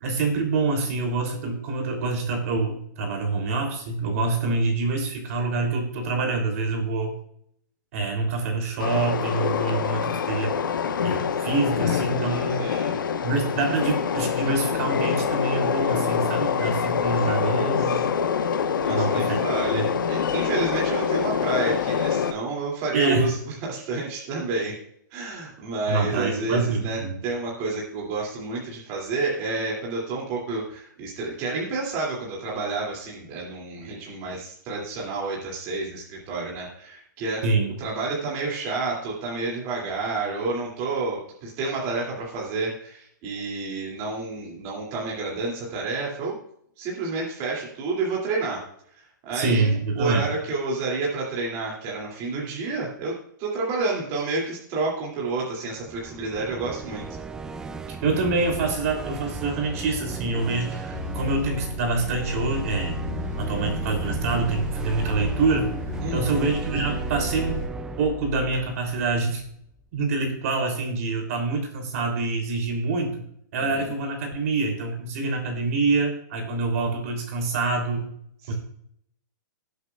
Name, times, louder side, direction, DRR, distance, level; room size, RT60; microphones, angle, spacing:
voice 1, 0.0-7.2 7.9-10.6 11.0-12.6 13.2-18.0 18.9-19.4 19.7-19.9 22.9-23.3 25.9-27.1 37.4-37.7 49.3-50.2 58.0-63.1 63.4-65.7 66.1-67.6 68.0-69.4 69.9-73.2 73.5-78.1 78.5-78.6, right 3 dB, 45° right, 3 dB, 3.0 m, -26 dB
Train, 8.8-22.3, left 6 dB, 90° left, 1.0 m, -25 dB
voice 2, 12.5-13.0 16.9-17.8 18.8-24.8 25.1-37.4 37.8-46.4 46.8-48.6 49.0-57.0 66.0-66.4 73.6-73.9 78.4-78.5, right 3 dB, 30° right, -4 dB, 2.6 m, -30 dB
sound 1, 55.8-69.8, right 4 dB, 5° right, 0.3 m, -36 dB
sound 2, 60.9-67.7, left 1 dB, 55° left, 5.0 m, -33 dB
18.5 x 8.0 x 2.3 m, 0.70 s
hypercardioid pair, 160°, 11 cm